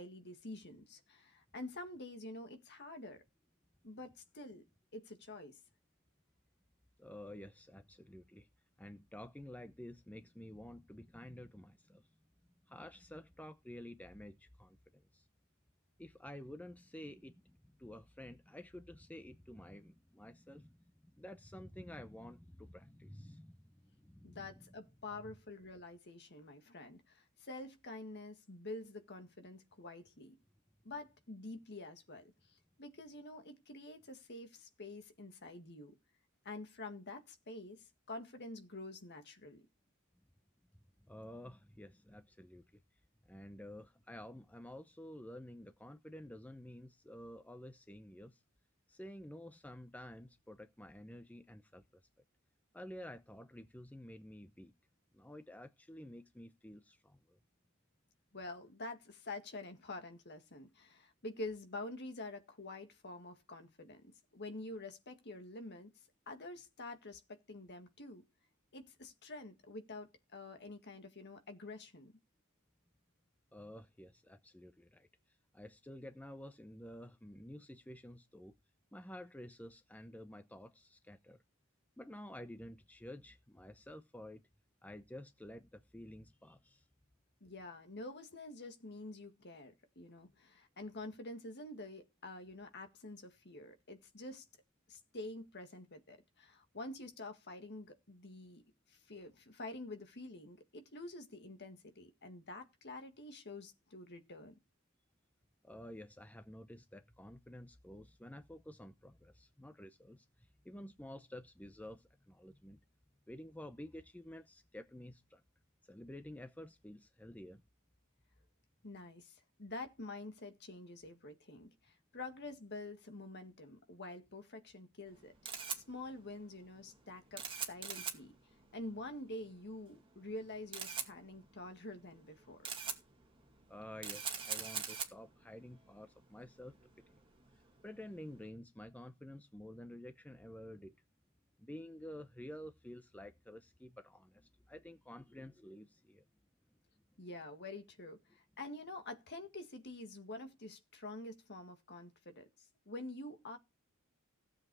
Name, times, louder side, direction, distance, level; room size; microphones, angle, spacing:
voice 1, 0.0-3.2 3.8-4.6 4.9-5.6 24.2-30.4 30.8-35.9 36.5-39.7 58.3-65.9 66.3-68.2 68.7-72.1 87.4-94.4 94.9-98.6 98.9-104.6 118.8-125.3 125.7-128.3 128.7-132.7 147.2-152.5 152.9-153.6, left 2 dB, 50° left, 1.9 m, -48 dB
voice 2, 7.0-8.5 8.8-12.1 12.6-15.3 16.0-24.6 25.2-25.3 41.1-42.8 43.2-48.4 48.9-51.8 52.7-54.7 55.1-57.4 73.5-78.6 78.9-81.4 82.0-84.5 84.8-86.8 105.6-112.8 113.3-115.4 115.8-117.6 133.7-136.8 137.1-137.2 137.5-141.0 141.6-146.2, left 1 dB, 5° left, 0.7 m, -51 dB
Camera, 125.1-138.4, right 6 dB, 25° right, 2.3 m, -45 dB
16.5 x 7.7 x 4.7 m
head